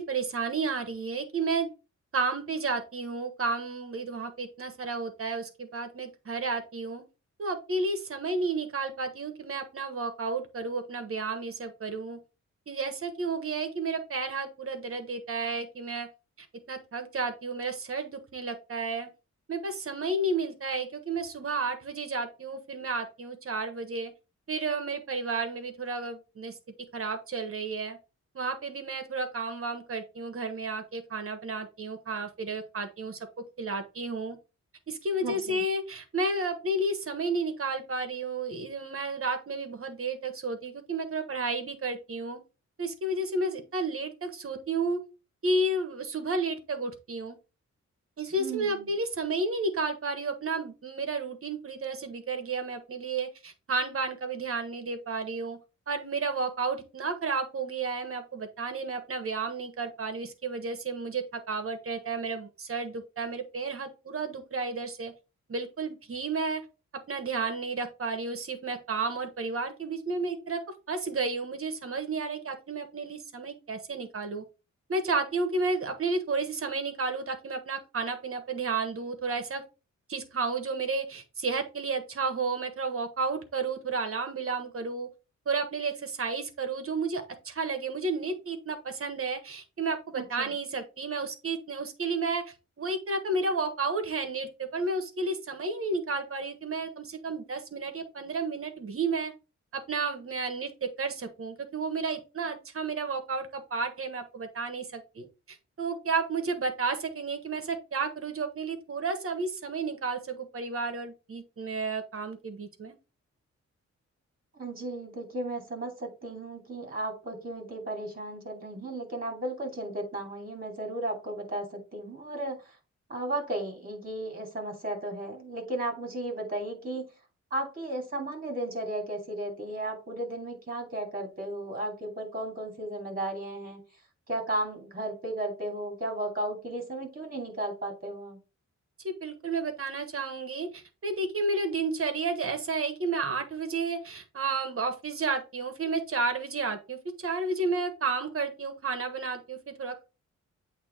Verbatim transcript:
परेशानी आ रही है कि मैं काम पे जाती हूँ, काम भी वहाँ पे इतना सारा होता है, उसके बाद मैं घर आती हूँ, तो अपने लिए समय नहीं निकाल पाती हूँ कि मैं अपना वर्कआउट करूँ, अपना व्यायाम ये सब करूँ। कि ऐसा कि हो गया है कि मेरा पैर-हाथ पूरा दर्द देता है कि मैं इतना थक जाती हूँ, मेरा सर दुखने लगता है। मेरे पास समय ही नहीं मिलता है क्योंकि मैं सुबह आठ बजे जाती हूँ, फिर मैं आती हूँ चार बजे। फिर अ, मेरे परिवार में भी थोड़ा अ, स्थिति खराब चल रही है। वहाँ पे भी मैं थोड़ा काम-वाम करती हूँ, घर में आके खाना बनाती हूँ, खा फिर खाती हूँ, सबको खिलाती हूँ। इसकी हाँ वजह से जी। मैं अपने लिए समय नहीं निकाल पा रही हूँ। इ मैं रात में भी बहुत देर तक सोती हूँ क्योंकि मैं थोड़ा पढ़ाई भी करती हूँ। तो इसकी वजह से मैं इतना लेट तक सोती हूँ कि सुबह लेट तक उठती हूँ। इस वजह से मैं हुँ। अपने लिए समय ही नहीं निकाल पा रही हूँ, अपना मेरा रूटीन पूरी तरह से बिगड़ गया, मैं अपने लिए खान-पान का भी ध्यान नहीं दे पा रही हूँ और मेरा वर्कआउट इतना खराब हो गया है, मैं आपको बता नहीं मैं अपना व्यायाम नहीं कर पा रही हूँ, इसकी वजह से मुझे थकावट रहता है, मेरा सर दुखता है, मेरे पैर-हाथ पूरा दुख रहा है इधर से। बिल्कुल भी मैं अपना ध्यान नहीं रख पा रही हूँ, सिर्फ़ मैं काम और परिवार के बीच में मैं एक तरह का फँस गई हूँ, मुझे समझ नहीं आ रहा है कि आखिर मैं अपने लिए समय कैसे निकालूँ? मैं चाहती हूँ कि मैं अपने लिए थोड़ी-सी समय निकालूँ ताकि मैं अपना खाना-पीना पे ध्यान दूँ, थोड़ा ऐसा चीज़ खाऊँ जो मेरे सेहत के लिए अच्छा हो, मैं थोड़ा वर्कआउट करूँ, थोड़ा अलार्म-विलार्म करूँ, थोड़ा अपने लिए एक्सरसाइज़ करूँ जो मुझे अच्छा लगे। मुझे नृत्य इतना पसंद है कि मैं आपको बता अच्छा। नहीं सकती। मैं उसके उसके लिए मैं वो एक तरह का मेरा वर्कआउट है नृत्य, पर मैं उसके लिए समय ही नहीं निकाल पा रही हूँ कि मैं कम से कम दस मिनट या पंद्रह मिनट भी मैं अपना मैं नृत्य कर सकूँ क्योंकि वो मेरा इतना अच्छा मेरा वर्कआउट का पार्ट है, मैं आपको बता नहीं सकती। तो क्या आप मुझे बता सकेंगे कि मैं ऐसा क्या करूँ जो अपने लिए थोड़ा-सा भी समय निकाल सकूँ परिवार और बीच में काम के बीच में? जी, देखिए मैं समझ सकती हूँ कि आप क्यों इतनी परेशान चल रही हैं, लेकिन आप बिल्कुल चिंतित ना होइए, मैं ज़रूर आपको बता सकती हूँ और अ, वाक़ई ये समस्या तो है। लेकिन आप मुझे ये बताइए कि आपकी सामान्य दिनचर्या कैसी रहती है? आप पूरे दिन में क्या-क्या करते हो? आपके ऊपर कौन-कौन सी ज़िम्मेदारियाँ हैं? क्या काम घर पे करते हो? क्या वर्कआउट के लिए समय क्यों नहीं निकाल पाते हो आप? जी, बिल्कुल, मैं बताना चाहूँगी। मैं देखिए मेरा दिनचर्या ज ऐसा है कि मैं आठ बजे अ, ऑफ़िस जाती हूँ, फिर मैं चार बजे आती हूँ, फिर चार बजे मैं काम करती हूँ, खाना बनाती हूँ, फिर थोड़ा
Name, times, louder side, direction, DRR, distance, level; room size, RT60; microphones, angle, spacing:
voice 1, 0.0-1.7 2.1-7.0 7.4-12.2 12.7-16.1 16.4-19.1 19.5-24.1 24.5-26.6 26.9-28.0 28.3-33.2 33.6-34.4 34.9-42.4 42.8-45.0 45.4-47.4 48.2-55.6 55.9-65.1 65.5-66.6 66.9-70.6 70.9-74.4 74.9-79.6 80.1-85.1 85.4-99.3 99.7-112.9 139.0-150.0, right 3 dB, 50° right, 7 dB, 1.4 m, -32 dB
voice 2, 35.2-35.6 48.4-48.9 90.1-90.5 114.5-122.6 123.1-127.0 127.5-133.8 134.3-138.4, right 1 dB, 30° right, 2 dB, 2.6 m, -34 dB
8.3 x 2.9 x 4.3 m, 0.30 s
wide cardioid pair, 110°, 29 cm